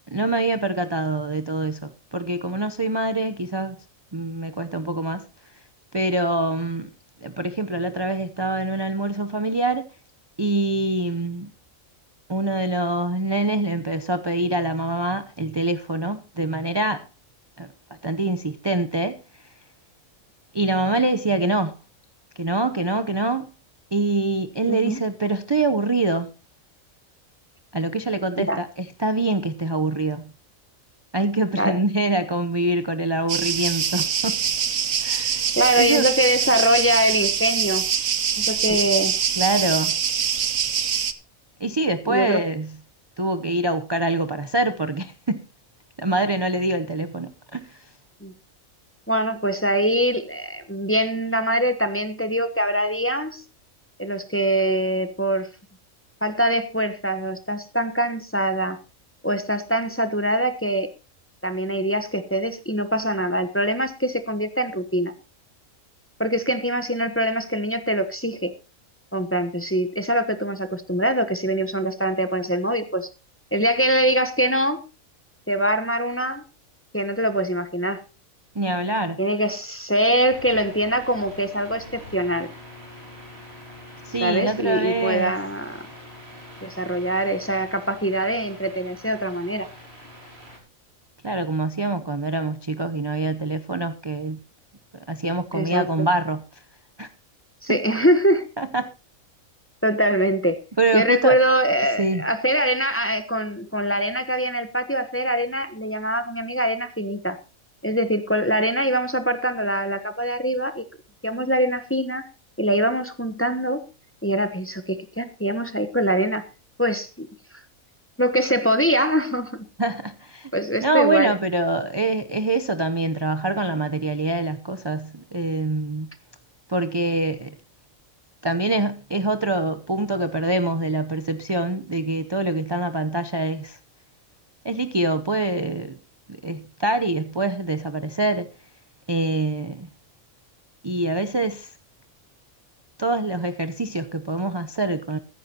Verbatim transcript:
No me había percatado de todo eso, porque como no soy madre, quizás me cuesta un poco más. Pero, mm, por ejemplo, la otra vez estaba en un almuerzo familiar y mm, uno de los nenes le empezó a pedir a la mamá el teléfono de manera eh, bastante insistente y la mamá le decía que no, que no, que no, que no. Y él le Ujú. dice, pero estoy aburrido. A lo que ella le Mira, contesta, está bien que estés aburrido. Hay que claro. aprender a convivir con el aburrimiento. Claro, y es lo Eso, que desarrolla el ingenio. Es lo que claro. Y sí, yo creo. después tuvo que ir a buscar algo para hacer porque la madre no le dio el teléfono. Bueno, pues ahí eh, bien la madre también te digo que habrá días en los que por falta de fuerzas o estás tan cansada o estás tan saturada que también hay días que cedes y no pasa nada. El problema es que se convierta en rutina. Porque es que encima si no el problema es que el niño te lo exige. En plan, pues si es a lo que tú me has acostumbrado, que si venimos a un restaurante y pones el móvil, pues el día que le digas que no, te va a armar una que no te lo puedes imaginar. Ni hablar. Tiene que ser que lo entienda como que es algo excepcional, Sí, la ¿sabes? otra Y, y pueda vez, desarrollar esa capacidad de entretenerse de otra manera. claro, como hacíamos cuando éramos chicos y no había teléfonos, que hacíamos comida con Exacto. barro. Sí, totalmente. Pero Yo justo, recuerdo eh, sí, hacer arena eh, con, con la arena que había en el patio, hacer arena, le llamaba a mi amiga arena finita. Es decir, con la arena íbamos apartando la, la capa de arriba y cogíamos la arena fina y la íbamos juntando. Y ahora pienso, ¿qué, qué, qué hacíamos ahí con la arena? Pues lo que se podía. Pues esto no, bueno, igual. pero es, es eso también, trabajar con la materialidad de las cosas. em, porque también es, es otro punto que perdemos de la percepción de que todo lo que está en la pantalla es, es líquido, puede estar y después desaparecer. Eh, y a veces todos los ejercicios que podemos hacer con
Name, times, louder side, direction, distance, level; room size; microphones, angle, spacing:
voice 1, 0.1-3.8 4.1-5.3 5.9-6.9 7.2-9.9 10.4-11.5 12.3-17.1 17.6-19.5 20.5-21.7 22.4-23.5 23.9-26.3 27.7-30.3 31.1-34.4 35.0-35.5 35.8-36.1 38.7-38.8 39.4-40.0 41.6-42.7 43.2-45.4 46.0-47.9 78.5-79.2 84.0-85.3 91.2-94.4 95.1-96.4 97.0-97.1 97.7-97.8 98.6-98.9 100.8-101.4 102.0-102.2 119.8-120.5 120.8-126.1 126.7-127.6 128.4-133.8 134.6-136.0 136.3-138.5 139.1-139.9 140.8-141.7 143.0-145.2, right 2 dB, 25° right, 0.6 m, -25 dB
voice 2, 24.7-25.0 28.5-28.6 31.6-31.7 35.6-37.8 38.5-39.1 42.1-42.4 48.2-48.3 49.1-53.4 54.0-55.5 56.2-58.8 59.2-60.9 61.4-65.1 66.2-68.5 69.1-73.1 73.5-74.8 75.5-76.4 76.9-78.0 79.2-82.5 84.2-85.8 86.6-89.7 95.5-96.1 97.6-98.5 99.8-100.6 100.9-107.4 107.8-110.8 111.2-112.2 112.6-113.8 114.2-116.4 116.8-117.3 118.2-119.6 120.5-121.3, right 1 dB, 10° left, 0.9 m, -23 dB
sound 1, 33.3-41.1, right 8 dB, 75° right, 1.5 m, -24 dB
sound 2, 80.2-90.6, left 1 dB, 50° right, 4.7 m, -44 dB
15.0 x 14.5 x 2.9 m
omnidirectional pair, 1.4 m